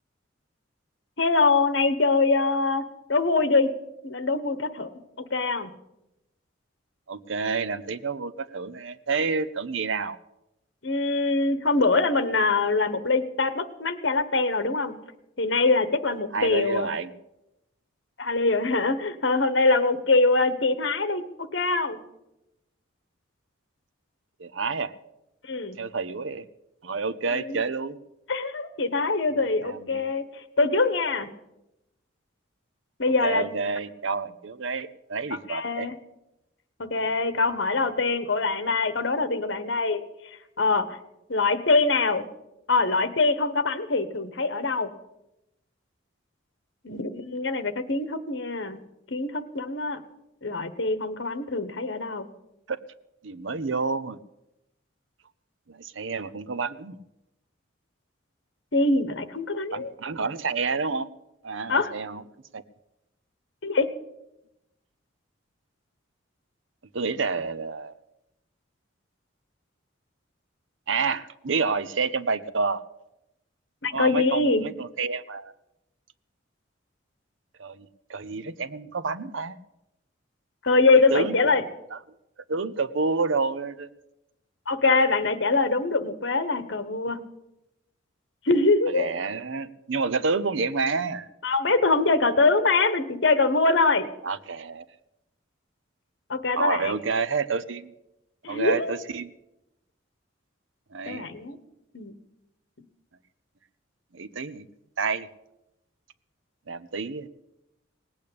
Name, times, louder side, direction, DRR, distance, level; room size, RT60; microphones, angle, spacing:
voice 1, 1.2-3.7 4.0-4.9 5.2-5.7 10.8-14.9 15.4-16.9 18.2-21.2 21.5-22.0 25.5-25.8 27.4-27.6 28.3-31.3 33.0-33.5 35.5-36.0 36.9-40.0 40.6-41.0 41.3-42.3 42.7-44.9 46.8-48.8 49.1-50.0 50.4-52.3 58.7-59.9 61.7-61.9 63.6-63.9 73.8-74.6 80.6-81.6 84.7-87.2 88.4-89.1 91.4-94.1 96.3-97.0 98.4-98.9 101.1-101.6 101.9-102.1, left 3 dB, 65° left, 11 dB, 1.2 m, -23 dB
voice 2, 7.1-10.2 16.3-17.1 24.4-24.9 25.8-26.4 26.8-28.0 29.3-30.0 33.1-35.9 52.7-52.8 53.2-54.2 55.7-57.0 59.7-61.1 61.4-62.2 62.5-62.6 66.9-67.9 70.9-72.8 73.9-75.5 77.6-79.6 81.1-81.5 81.9-82.0 82.5-83.9 88.9-91.3 94.2-94.8 96.6-97.9 98.5-99.3 100.9-101.3 104.1-104.7 105.0-105.3 106.7-107.3, right 4 dB, 75° right, 15 dB, 0.7 m, -29 dB
18.5 x 8.7 x 8.5 m, 0.89 s
head